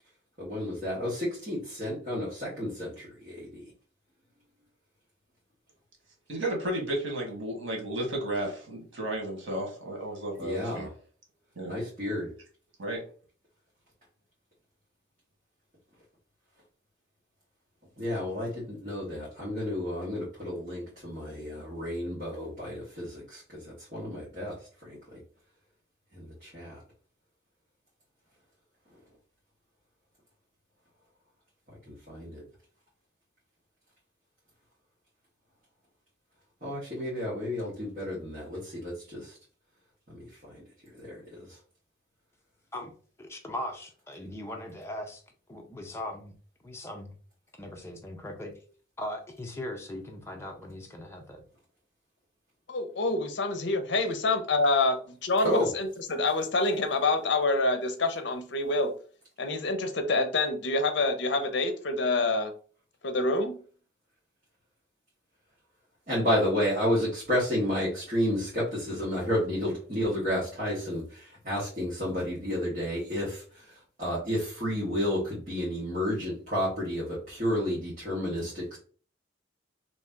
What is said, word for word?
Oh, when was that? Oh, sixteenth cent. Oh no, second century A D. He's got a pretty bitchin' like like lithograph drawing of himself. I always love that. Yeah. yeah, nice beard. Right. Yeah, well, I didn't know that. I'm going to uh, I'm going to put a link to my uh, Rainbow Biophysics, because that's one of my best, frankly, in the chat. If I can find it. Oh, actually, maybe I'll maybe I'll do better than that. Let's see. Let's just let me find it here. There it is. Um, Shamash, uh, you wanted to ask Wissam. Wissam. Can never say his name correctly. Uh, he's here, so you can find out when he's gonna have that. Oh, oh, Wissam is here. Hey, Wissam. Uh, John oh. was interested. I was telling him about our uh, discussion on free will, and he's interested to attend. Do you have a Do you have a date for the for the room? And by the way, I was expressing my extreme skepticism. I heard Neil Neil deGrasse Tyson asking somebody the other day if. Uh, if free will could be an emergent property of a purely deterministic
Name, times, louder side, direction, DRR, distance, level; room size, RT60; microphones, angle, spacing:
voice 1, 0.4-3.6 10.4-10.9 11.7-12.3 18.0-24.5 24.8-25.2 26.2-26.8 31.9-32.4 36.6-39.3 40.5-40.6 40.9-41.4 55.4-55.7 66.1-73.4 74.0-78.8, left 1 dB, 40° right, -8 dB, 1.5 m, -31 dB
voice 2, 6.3-10.9 11.5-11.8 12.8-13.0, right 1 dB, 80° right, 0 dB, 1.4 m, -33 dB
voice 3, 43.2-45.2 45.5-46.3 46.6-47.1 47.6-48.5 49.0-51.4, left 1 dB, 15° left, 2 dB, 0.6 m, -39 dB
voice 4, 52.7-58.9 59.4-62.5 63.0-63.6, left 2 dB, 65° left, 7 dB, 0.6 m, -27 dB
3.1 x 2.7 x 3.5 m, 0.42 s
head